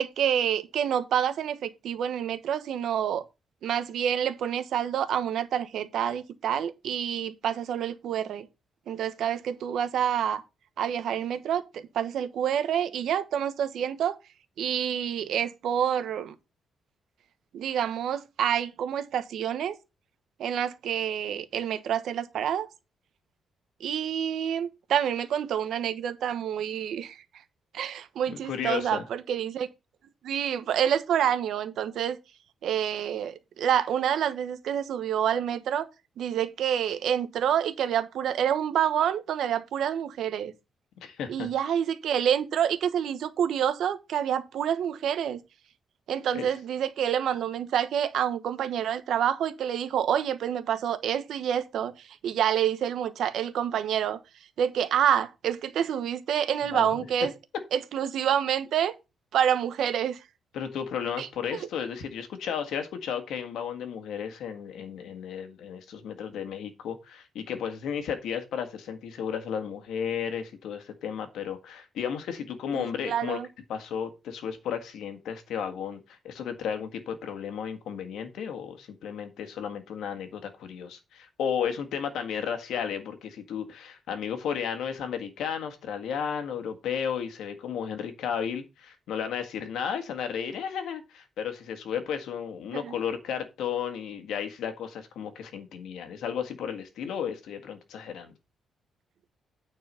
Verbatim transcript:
que que no pagas en efectivo en el metro, sino más bien le pones saldo a una tarjeta digital y pasas solo el Q R. Entonces, cada vez que tú vas a a viajar en metro, te pasas el Q R y ya, tomas tu asiento y es por, digamos, hay como estaciones en las que el metro hace las paradas. Y también me contó una anécdota muy, muy Muy chistosa, curiosa. porque dice, sí, él es foráneo, entonces, eh, la, una de las veces que se subió al metro, dice que entró y que había pura, era un vagón donde había puras mujeres. Y ya dice que él entró y que se le hizo curioso que había puras mujeres. Es, Entonces dice que él le mandó un mensaje a un compañero del trabajo y que le dijo, oye, pues me pasó esto y esto. Y ya le dice el mucha el compañero de que, ah, es que te subiste en el vagón que es exclusivamente para mujeres. Pero tuvo problemas por esto, es decir, yo he escuchado, sí he escuchado que hay un vagón de mujeres en, en, en, el- en estos metros de México y que pues es iniciativas para hacer sentir seguras a las mujeres y todo este tema, pero digamos que si tú como Sí, hombre, como lo que claro. te pasó, te subes por accidente a este vagón, ¿esto te trae algún tipo de problema o inconveniente o simplemente es solamente una anécdota curiosa? O es un tema también racial, ¿eh? Porque si tu amigo coreano es americano, australiano, europeo y se ve como Henry Cavill, no le van a decir nada y se van a reír. Pero si se sube pues un- uno color cartón y ya ahí sí la cosa es como que se intimidan. ¿Es algo así por el estilo o estoy de pronto exagerando?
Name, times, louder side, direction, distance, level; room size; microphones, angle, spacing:
voice 1, 0.0-3.2 3.6-8.5 8.9-10.4 10.8-14.1 14.6-16.3 17.5-19.8 20.4-22.7 23.8-27.2 27.7-29.7 30.2-32.2 32.6-35.9 36.2-40.5 41.3-45.4 46.1-51.9 52.2-54.2 54.6-57.3 57.7-58.9 59.3-60.2 61.2-61.7 72.7-73.5 92.7-92.9, right 9 dB, 65° right, 1.0 m, -28 dB
voice 2, 28.3-29.1 41.0-41.5 46.3-46.5 56.6-57.1 60.5-73.4 73.7-98.3, left 7 dB, 80° left, 1.7 m, -33 dB
9.3 x 4.6 x 5.6 m
cardioid pair, 175°, 0 cm